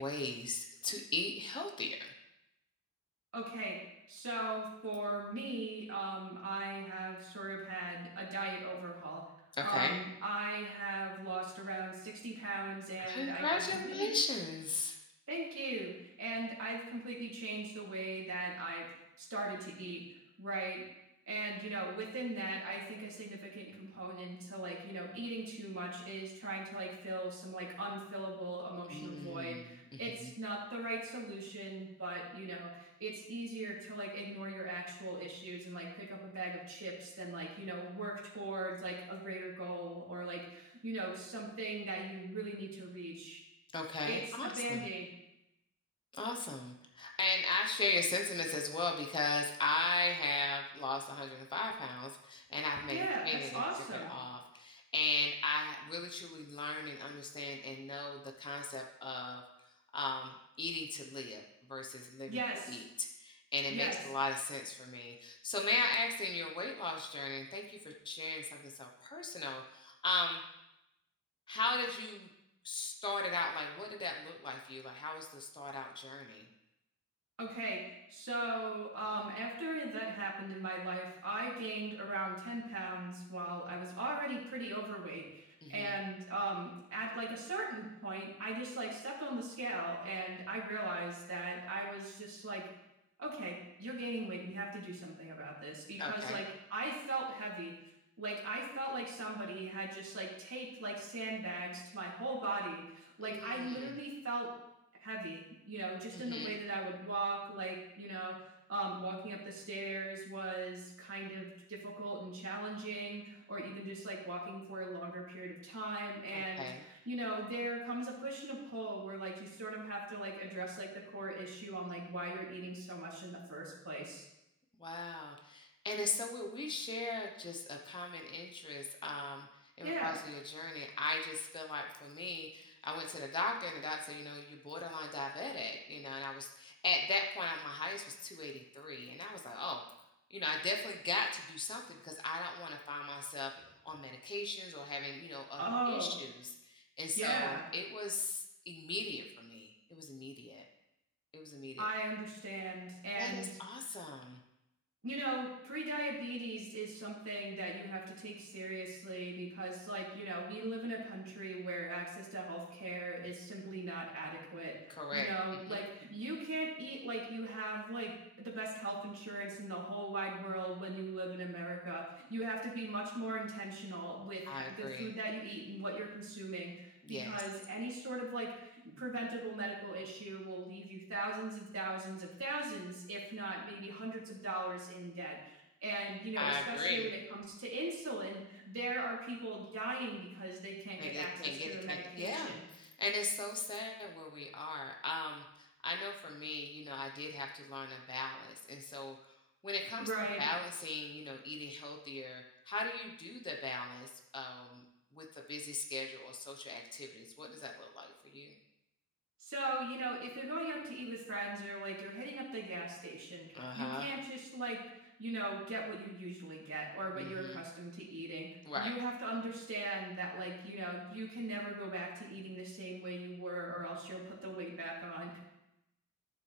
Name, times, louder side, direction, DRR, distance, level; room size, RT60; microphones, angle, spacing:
voice 1, 0.0-2.1 9.6-10.0 13.0-15.0 28.9-30.3 43.7-44.8 46.1-53.6 53.9-59.4 59.9-61.4 61.7-62.4 62.7-70.4 71.5-72.3 72.6-76.5 85.6-85.9 96.0-96.4 103.4-103.9 106.1-106.6 116.3-116.8 124.8-129.5 129.8-139.8 140.3-143.5 143.8-150.6 151.3-151.8 153.2-154.4 164.9-165.3 165.7-165.8 174.5-175.1 177.0-177.4 186.4-187.1 191.0-199.2 199.6-200.1 200.4-204.8 205.1-208.5 213.5-214.1 217.2-217.6 218.7-218.9, left 3 dB, 25° left, 2 dB, 1.0 m, -38 dB
voice 2, 3.3-3.8 4.1-9.2 9.6-14.1 15.3-15.9 16.2-18.9 19.2-20.0 20.4-20.8 21.3-43.4 44.0-45.1 52.9-53.3 53.5-54.1 62.3-62.8 63.7-64.0 77.4-77.8 78.1-92.7 93.2-96.4 96.7-97.7 98.2-104.5 105.0-108.4 108.7-120.9 121.1-124.2 129.8-130.2 145.6-146.1 147.2-147.6 151.8-153.6 155.0-164.7 165.1-168.1 168.4-192.6 200.0-200.5 209.4-218.5 218.8-225.4, right 2 dB, 75° right, -4 dB, 3.0 m, -40 dB
14.5 x 7.0 x 3.4 m, 0.85 s
head